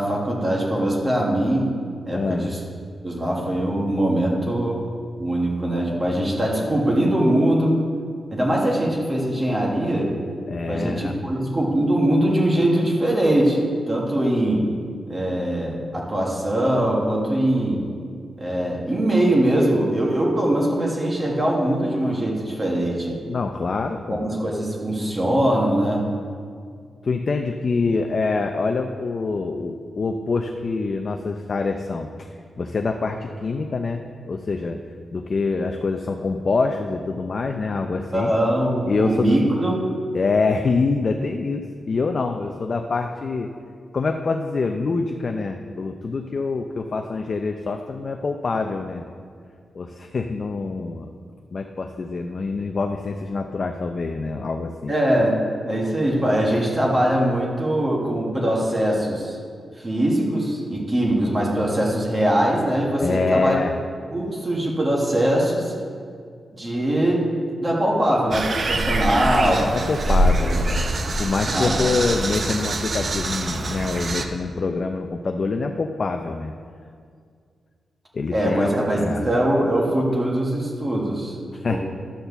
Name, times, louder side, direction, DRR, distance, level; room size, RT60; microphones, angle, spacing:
voice 1, 0.0-1.7 2.1-2.6 3.0-4.8 5.2-7.7 8.3-10.1 10.7-14.7 15.1-17.8 18.4-23.2 24.1-26.1 38.1-39.8 54.9-59.4 59.8-63.6 64.1-65.7 66.6-67.3 67.6-69.6 70.4-70.7 71.5-72.0 78.3-81.4 81.7-81.8, right 1 dB, 20° right, -2 dB, 1.5 m, -22 dB
voice 2, 2.1-2.5 10.5-11.2 23.3-24.2 27.0-32.3 32.6-34.0 34.3-34.8 35.1-38.3 38.9-39.3 40.1-43.5 43.9-49.0 49.7-51.1 51.5-54.9 63.0-63.7 69.3-70.8 71.2-76.5 78.1-78.7 79.0-79.2 81.5-81.8, left 4 dB, 40° left, 5 dB, 0.4 m, -25 dB
sound 1, 68.3-74.3, right 1 dB, 40° right, 0.6 m, -24 dB
11.5 x 4.4 x 6.8 m, 2.1 s
wide cardioid pair, 160°, 0 cm